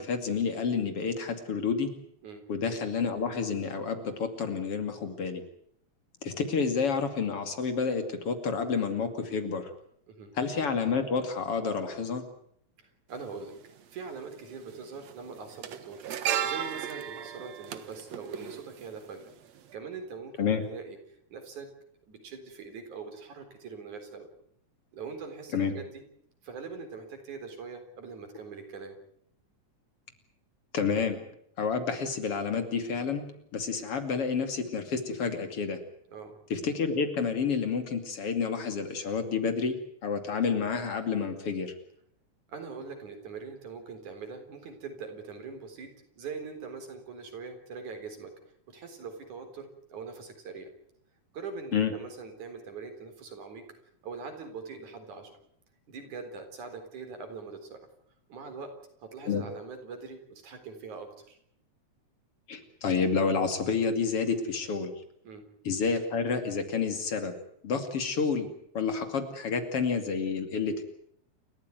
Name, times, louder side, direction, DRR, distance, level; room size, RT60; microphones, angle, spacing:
voice 1, 0.0-1.9 2.5-5.4 6.2-9.7 10.4-12.2 20.4-20.6 25.5-25.7 30.7-31.2 31.6-33.2 33.5-35.8 36.5-39.8 40.0-41.7 51.7-51.9 59.3-59.5 62.5-64.9 65.6-67.4 67.6-68.5 68.7-70.8, left 5 dB, 50° left, 8 dB, 3.4 m, -29 dB
voice 2, 12.8-13.6 13.9-16.2 16.4-19.3 19.7-21.7 22.1-24.3 24.9-26.0 26.4-29.0 36.1-36.4 42.5-48.3 48.7-50.7 51.3-53.7 54.0-55.3 55.9-57.9 58.3-58.7 59.0-61.4 65.2-65.4, right 5 dB, 90° right, 7 dB, 5.4 m, -42 dB
sound 1, 13.1-13.2 14.4-14.7 15.0-19.3 19.6-19.7, right 9 dB, 65° right, 2.6 m, -34 dB
29.0 x 14.0 x 9.4 m, 0.69 s
omnidirectional pair, 3.3 m